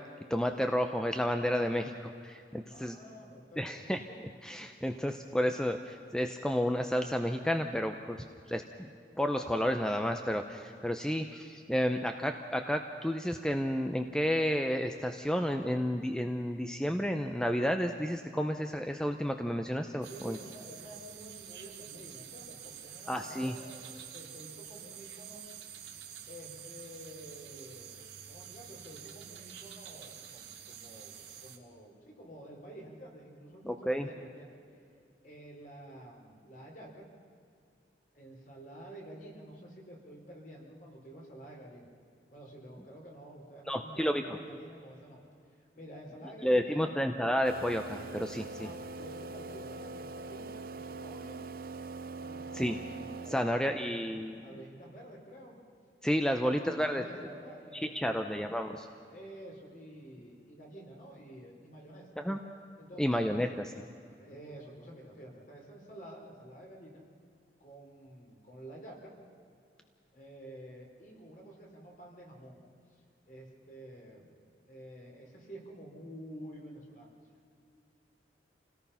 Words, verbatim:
y tomate rojo, es la bandera de México. Entonces, entonces por eso es como una salsa mexicana, pero pues es por los colores nada más, pero, pero sí, eh, acá, acá tú dices que en, en qué estación, en, en, en diciembre, en Navidad, dices que comes esa, esa última que me mencionaste hoy. Ah, sí. Ok. Eh, la, la hallaca, ensalada de gallina, no sé si te estoy perdiendo cuando te digo ensalada de gallina. Bueno, sí, tengo, creo que no, ustedes no No, sí lo conocen ubico. la gallina con ese nombre. Mira, ensalada de Le gallina decimos es, ensalada de pollo acá, pero sí, sí. ah, ok, entonces ahí le, le ponen zanahoria, Sí, zanahoria y... arvejitas verdes, creo, Sí, las bolitas verdes, chícharos, ¿verdad? chícharos le llamamos. Eso, y, y gallina, ¿no? Y, y mayonesa. Ajá. Y Entonces, mayonesa, sí. eso, entonces mira, fíjate, esta esa ensalada, la ensalada de gallina, con, con la yaca eh, y con una cosa que se llama pan de jamón. Este, eh, ese sí es como muy venezolano.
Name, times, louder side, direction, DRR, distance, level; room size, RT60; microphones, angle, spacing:
voice 1, 0.3-3.0 3.6-8.2 8.5-8.9 9.1-20.4 23.1-23.5 33.6-34.1 43.7-44.4 46.4-48.7 52.5-52.8 53.3-54.4 56.0-57.0 57.7-58.9 62.2-62.6 63.0-63.7, equal, 5° left, 5 dB, 0.6 m, -31 dB
voice 2, 2.7-3.7 20.1-25.4 26.2-34.6 35.2-37.0 38.1-41.9 42.3-46.9 48.6-51.4 52.2-52.9 53.2-54.0 54.4-55.6 56.2-58.3 59.1-62.1 62.7-63.4 64.2-67.0 67.6-69.1 70.1-72.6 72.9-74.3 74.7-77.1, right 1 dB, 50° left, -1 dB, 4.4 m, -50 dB
sound 1, 20.0-31.6, right 9 dB, 90° right, 2.3 m, -48 dB
sound 2, 47.4-53.8, right 3 dB, 55° right, 0.6 m, -43 dB
28.0 x 18.0 x 5.7 m, 2.4 s
head